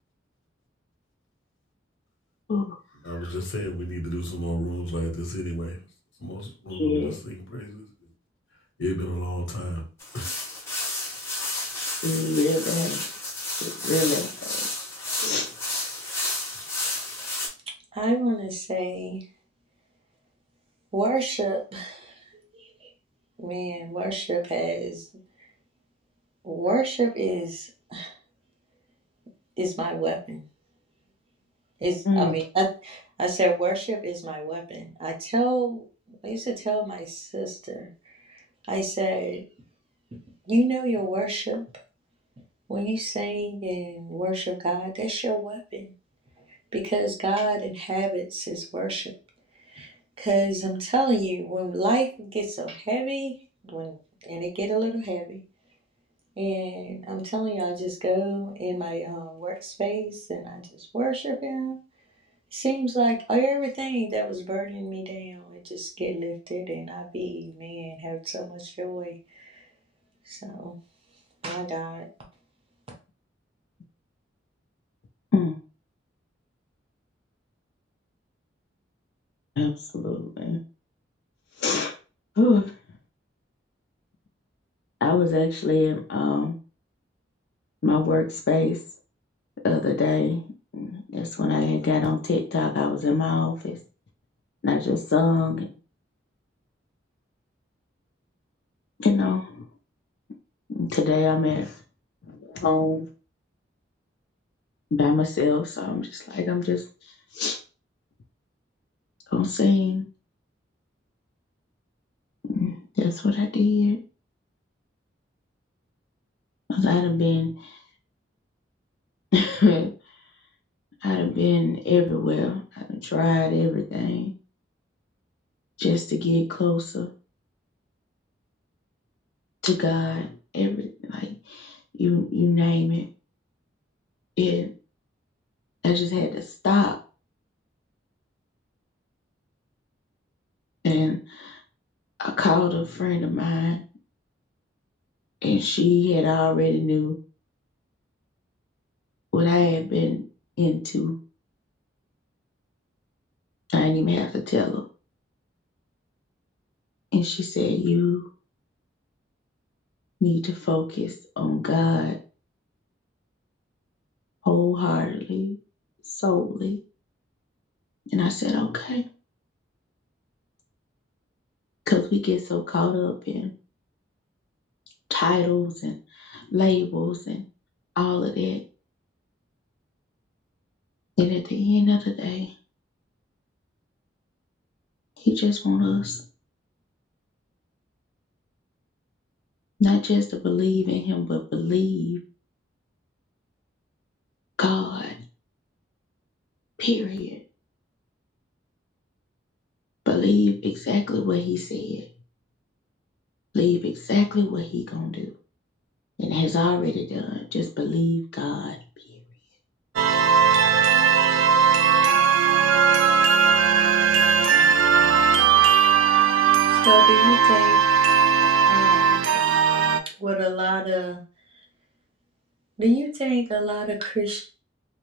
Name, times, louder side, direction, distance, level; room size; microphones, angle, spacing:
voice 1, 3.0-5.8 6.2-7.9 8.8-9.8 10.1-10.3, equal, 85° left, 0.8 m, -32 dB
voice 2, 6.7-7.2 12.0-13.0 13.6-14.3 15.1-15.5 32.0-32.4 75.3-75.6 79.6-80.6 81.6-81.9 82.4-82.7 85.0-86.5 87.8-88.8 89.6-90.4 90.7-93.8 94.6-95.7 99.0-99.6 100.8-101.8 102.4-103.1 104.9-106.8 107.3-107.6 109.3-110.1 112.5-114.0 116.7-117.8 119.3-119.9 121.0-124.3 125.8-127.1 129.6-133.0 134.4-134.7 135.8-137.0 140.8-141.6 142.2-143.8 145.4-147.2 149.3-150.2 150.6-151.2 153.7-154.8 157.1-158.2 160.2-162.2 164.4-165.6 166.2-166.8 168.1-169.0 171.9-173.5 175.1-177.4 178.0-178.6 181.2-182.5 185.2-186.2 189.8-192.2 194.6-195.1 196.8-197.4 200.1-202.0 203.5-205.3 206.2-208.8, left 4 dB, 60° left, 0.4 m, -23 dB
sound 1, 10.0-17.5, left 2 dB, 15° left, 0.6 m, -31 dB
voice 3, 18.0-19.2 20.9-21.9 23.4-25.0 26.4-27.6 27.9-28.1 29.6-30.4 31.8-35.8 36.2-37.9 38.7-39.4 40.5-41.6 42.7-45.9 46.7-49.0 49.8-49.9 50.2-53.3 53.7-53.9 54.3-55.4 56.4-60.6 60.9-61.8 62.5-69.1 70.4-70.7 71.4-72.0 216.7-217.8 218.7-219.2 220.2-221.2 222.8-224.5, right 1 dB, 30° right, 0.5 m, -27 dB
Colors of Light - Rainbow, 210.0-220.0, right 7 dB, 85° right, 0.3 m, -18 dB
2.5 x 2.0 x 3.0 m
head